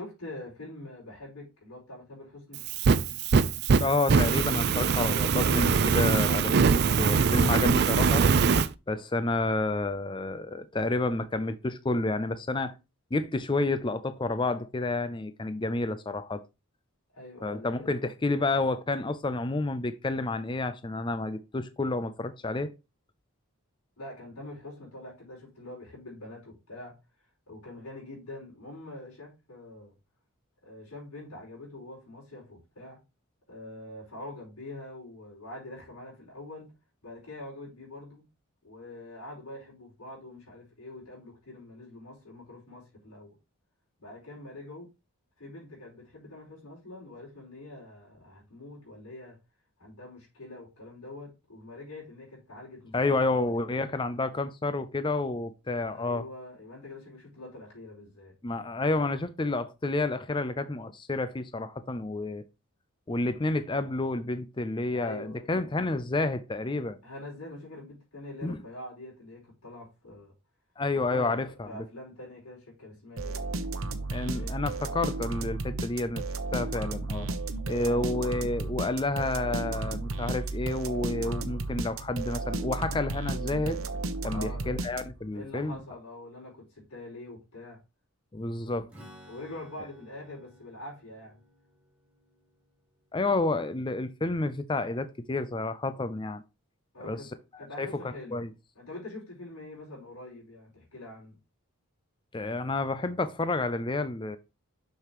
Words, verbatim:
شفت فيلم بحبك اللي هو بتاع تامر حسني؟ اه تقريبا انا اتفرجت على لقطات منه كده على الفيس والفيلم عجبني صراحة. بس انا تقريبا ما كملتوش كله يعني، بس انا جبت شوية لقطات ورا بعض كده يعني، كانت جميلة صراحة. ايوه فانت انا ممكن تحكي لي بقى هو كان اصلا عموما بيتكلم عن ايه، عشان انا ما جبتوش كله وما اتفرجتش عليه. لا، كان تامر حسني طالع كده، شفت اللي هو بيحب البنات وبتاع، وكان غني جدا. المهم شاف آه، شاف بنت عجبته وهو في مصيف وبتاع، آه، فعجب بيها و- وقعد يرخم عليها في الاول. بعد كده عجبت بيه برضه، وقعدوا بقى يحبوا في بعض ومش عارف ايه، واتقابلوا كتير لما نزلوا مصر. هما كانوا في مصيف الاول، بعد كده لما رجعوا، في بنت كانت بتحب تامر حسني اصلا، وقالت له ان هي هتموت ولا هي عندها مشكله والكلام دوت. ولما رجعت ان هي كانت اتعالجت من ايوه ايوه، السرطان وهي وبتاع. كان عندها كانسر وكده وبتاع اه. ايوه، يبقى انت كده شكلك شفت اللقطه الاخيره بالذات. ما ايوه، ما انا شفت اللقطات اللي هي الاخيرة اللي كانت مؤثرة فيه صراحة و... والاتنين اتقابلوا. البنت اللي هي دي ايوه، كانت هنا الزاهد تقريبا. هنا ازاي مش فاكر البنت التانية اللي هي رفيعه ديت، اللي هي كانت طالعه في ايوه ايوه، طالعه عارفها في عارفها. افلام تانية كده، مش فاكر كان اسمها ايه. إن- انا افتكرت ال- الحته دي انا شفتها فعلا اه. إيه، و- وقال لها مش عارف ايه، و- وممكن لو حد مثلا، وحكى لهنا الزاهد كان اه، بيحكي لها يعني في ايه اللي الفيلم. حصل، اه اللي انا كنت سبتها ليه وبتاع. بالظبط. ورجعوا لبعض في الاخر بس بالعافيه يعني. ايوه، هو ال- الفيلم فيه تعقيدات كتير صراحه يعني، اه، بس كانت أنا كانت شايفه احداثه كان حلوه. كويس. طب انت شفت فيلم ايه مثلا قريب يعني تحكي لي عنه؟ انا بحب اتفرج على اللي هي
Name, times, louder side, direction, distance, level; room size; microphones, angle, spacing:
voice 1, 0.0-2.6 17.1-18.0 24.0-27.0 27.5-29.9 30.6-33.0 33.5-36.7 37.0-38.3 38.6-43.4 44.0-44.9 45.4-49.4 49.8-53.7 55.9-58.3 64.9-65.9 67.0-70.3 70.9-73.5 74.3-74.6 77.7-78.2 84.3-84.7 85.3-87.8 89.3-91.4 96.9-98.4 98.7-101.4, left 1 dB, 85° left, 4.9 m, -44 dB
Fire, 2.6-8.7, right 5 dB, 45° right, 0.4 m, -23 dB
voice 2, 3.8-6.5 7.0-8.3 8.9-12.7 13.1-16.4 17.4-22.7 52.9-56.2 58.4-62.4 63.1-67.0 68.4-68.6 70.8-71.8 74.1-76.2 76.5-77.3 77.7-83.8 84.2-85.8 88.3-88.9 93.1-96.4 97.0-97.2 97.5-97.9 98.3-98.5 102.3-104.4, left 2 dB, 20° left, 0.5 m, -30 dB
sound 1, 73.2-85.4, right 2 dB, 65° right, 0.9 m, -33 dB
Strum, 88.9-94.5, equal, 5° right, 2.0 m, -56 dB
6.7 x 6.6 x 3.0 m
head